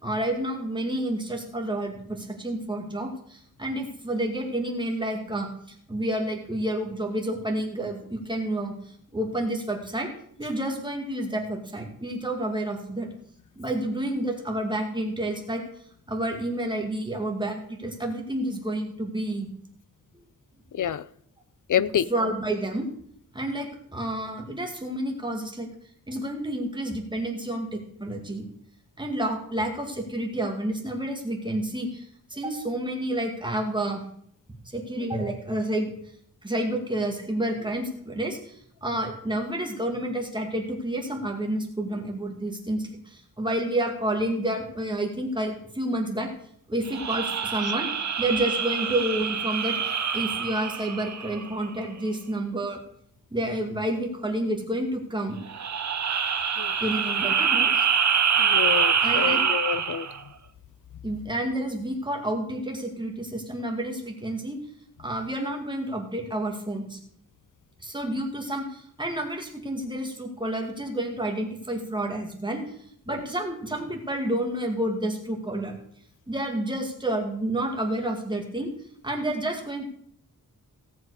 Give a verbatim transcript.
Uh, right now, many youngsters are uh, searching for jobs, and if they get any mail like uh, we are like your job is opening, uh, you can uh, open this website. We are just going to use that website without aware of that. By doing that, our bank details like our email I D, our bank details, everything is going to be Yeah. Empty. fraud by them. And like uh, it has so many causes, like it's going to increase dependency on technology and lack, lack of security awareness. Nowadays we can see, since so many like have uh, security like uh, cy- cyber uh, cyber crimes nowadays. Uh, nowadays government has started to create some awareness program about these things. While we are calling that, uh, I think a few months back, if we call someone, they're just going to inform that if you are cybercrime, contact this number. They, while we calling, it's going to come. You remember that, no? No, And I like never heard. if- and there is weak or outdated security system nowadays. We can see uh, we are not going to update our phones. So due to some, and nowadays we can see there is Truecaller which is going to identify fraud as well. But some some people don't know about this Truecaller. They are just uh, not aware of that thing, and they're just going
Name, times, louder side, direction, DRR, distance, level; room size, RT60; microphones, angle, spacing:
voice 1, 0.0-5.5 5.9-10.1 10.4-13.1 13.6-15.6 16.1-19.5 22.1-22.8 23.3-25.7 26.1-28.5 29.0-34.0 34.6-35.9 36.4-46.3 46.7-47.9 48.2-49.8 50.1-52.8 53.3-55.4 56.8-57.9 59.0-59.4 61.0-64.6 65.0-67.0 67.8-72.6 73.1-75.7 76.3-78.7 79.0-79.9, right 1 dB, 15° right, 2 dB, 2.1 m, -29 dB
voice 2, 20.7-21.0 21.7-22.1 56.6-56.7 58.4-60.1, left 9 dB, 60° left, 17 dB, 0.5 m, -27 dB
sound 1, 46.9-51.6 55.5-60.2, right 6 dB, 50° right, 1.0 m, -25 dB
17.0 x 7.7 x 4.8 m, 0.64 s
wide cardioid pair, 180°, 35 cm